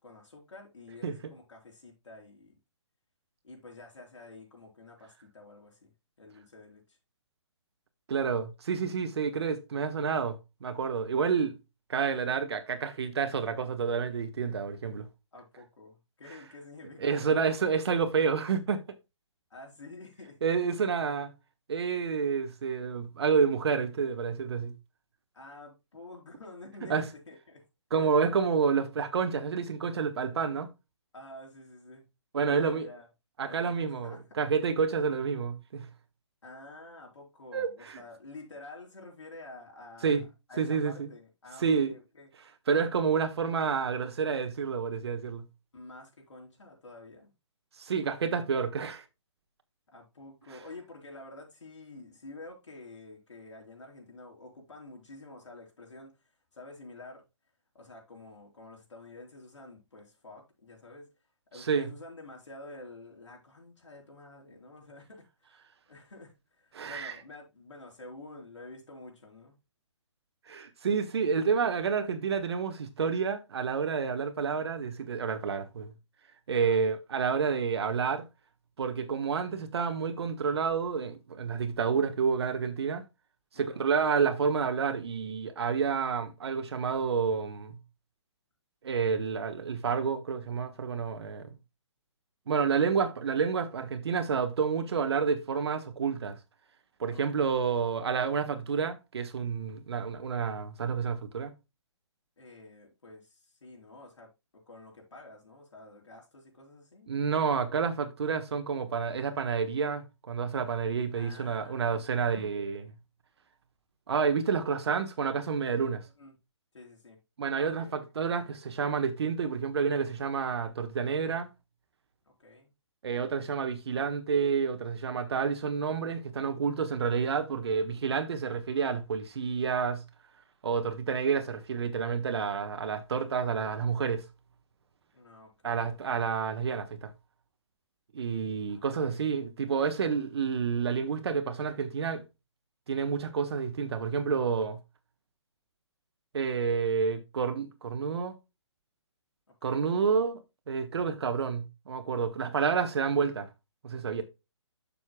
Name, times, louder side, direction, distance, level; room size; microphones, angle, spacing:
voice 1, 0.0-2.5 3.4-5.9 6.2-7.0 15.3-17.3 19.5-20.7 25.3-27.7 28.0-28.1 31.1-32.1 32.4-33.1 33.4-34.4 36.4-42.3 45.7-47.3 49.9-56.2 56.5-57.3 57.7-61.1 61.5-65.6 65.9-69.6 76.5-76.9 83.5-83.9 97.1-97.5 102.4-107.1 111.1-112.5 116.2-116.4 116.7-117.2 117.5-117.9 122.3-122.7 135.1-136.1 138.7-138.9 139.1-139.3 146.5-146.8 149.5-149.8, left 2 dB, 75° left, 4.4 m, -49 dB
voice 2, 8.1-11.6 11.9-15.1 17.0-18.8 20.4-21.3 21.7-24.7 26.9-27.0 27.9-30.7 32.3-32.9 33.4-35.9 37.5-38.0 40.0-40.2 40.6-41.1 41.6-41.9 42.7-45.4 47.8-49.0 61.6-61.9 66.7-67.1 70.5-75.9 76.5-78.2 78.8-83.0 83.6-87.8 88.8-91.5 92.5-96.4 97.0-101.5 107.1-112.9 114.1-116.0 117.4-121.5 123.0-130.0 130.6-134.3 135.6-137.1 138.1-142.2 142.9-144.8 146.3-148.4 149.6-150.4 150.7-153.5 153.8-154.2, right 6 dB, 60° right, 1.4 m, -29 dB
11.0 x 7.0 x 2.3 m
figure-of-eight pair, 140°, 15 cm